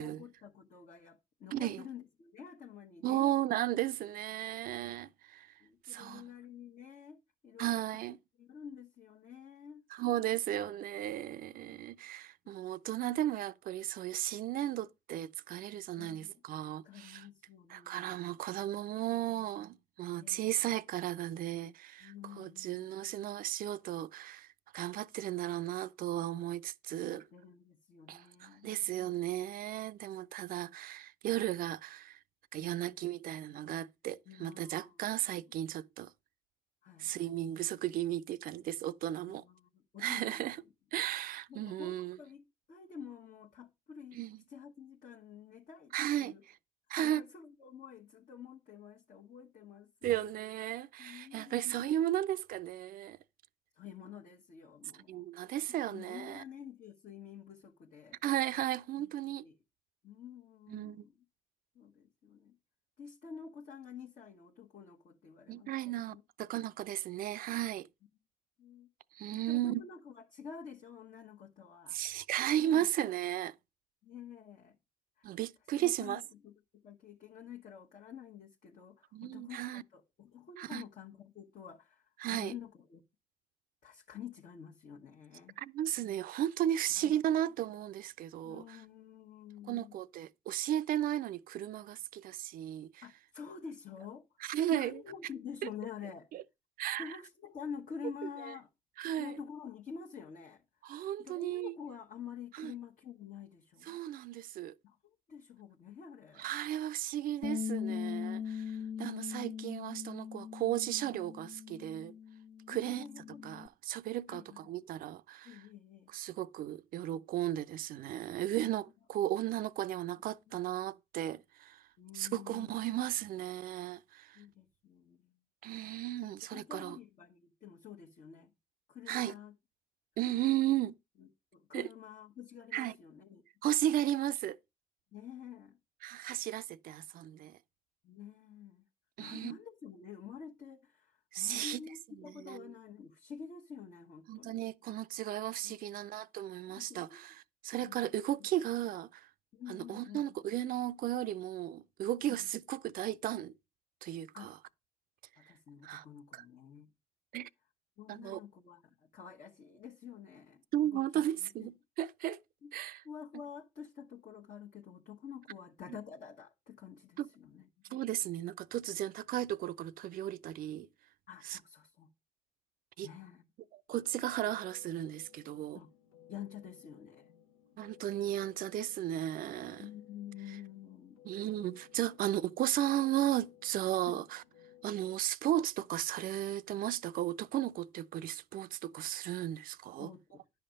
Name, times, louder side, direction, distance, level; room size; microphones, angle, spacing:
voice 1, 0.0-3.3 5.6-8.0 8.4-9.8 10.3-10.4 11.5-11.8 12.4-12.5 16.0-16.4 16.8-18.2 19.3-19.5 20.2-20.5 22.0-23.3 26.9-29.2 32.5-33.0 34.3-35.5 36.8-37.2 39.3-40.5 41.5-44.2 44.5-45.9 46.2-46.4 46.9-50.3 51.0-52.0 53.7-55.2 55.9-58.2 59.2-59.5 60.0-61.2 61.7-62.6 63.0-66.2 68.6-68.9 69.3-72.0 72.6-72.9 74.0-74.8 75.2-75.4 75.7-83.0 83.8-85.6 87.0-87.1 88.4-89.9 93.0-94.3 94.7-96.3 97.0-98.7 99.2-100.6 101.2-104.0 104.8-105.0 105.3-106.5 108.3-108.4 108.7-109.1 109.4-109.5 112.7-113.6 114.3-114.8 115.4-116.1 118.5-118.9 120.5-120.6 122.0-123.0 124.3-125.3 126.5-128.5 128.9-129.5 131.2-133.4 135.1-135.8 138.0-138.9 139.2-144.6 145.6-145.8 146.7-147.3 147.8-148.1 149.5-150.4 152.1-152.5 154.3-154.5 155.4-156.9 158.0-161.7 162.6-162.7 163.0-168.0 171.3-172.1 173.0-173.4 175.7-175.9 176.3-177.3 179.7-181.2 184.1-184.3 190.0-190.4, left 7 dB, 55° left, 1.2 m, -49 dB
voice 2, 1.5-1.8 3.0-5.5 5.9-6.2 7.6-8.2 9.9-17.2 17.7-24.5 24.7-27.2 28.1-32.2 32.5-36.1 37.0-39.4 40.0-40.6 40.9-42.2 44.1-44.4 45.9-46.3 46.9-47.2 50.0-53.2 55.1-56.4 58.2-59.4 60.7-61.0 65.5-67.9 69.1-69.8 71.9-73.5 75.2-76.2 79.1-79.8 80.6-80.8 82.2-82.5 85.6-88.8 89.7-93.0 94.4-94.9 95.6-95.7 96.3-96.4 96.8-97.2 99.0-99.4 100.8-101.7 102.6-102.7 103.9-104.7 106.4-112.1 112.7-113.0 113.4-115.6 116.1-121.8 122.1-124.4 125.6-127.0 129.1-129.3 130.2-131.0 131.7-131.9 132.7-132.9 133.6-134.6 136.0-137.6 139.2-139.6 141.3-141.8 142.4-142.6 144.3-147.3 147.6-149.3 149.7-153.5 154.0-154.6 155.8-156.0 156.3-156.4 157.3-157.5 158.1-158.4 160.7-162.4 162.7-163.0 167.2-167.3 167.9-170.9 171.4-171.6 173.0-173.1 173.7-175.8 177.8-179.9 181.3-184.4 184.8-190.1, right 13 dB, 60° right, 0.4 m, -35 dB
Bass guitar, 107.4-113.7, left 8 dB, 30° left, 0.7 m, -41 dB
sound 1, 173.9-185.2, left 12 dB, 90° left, 0.6 m, -61 dB
10.5 x 5.7 x 5.1 m
hypercardioid pair, 40°, 17 cm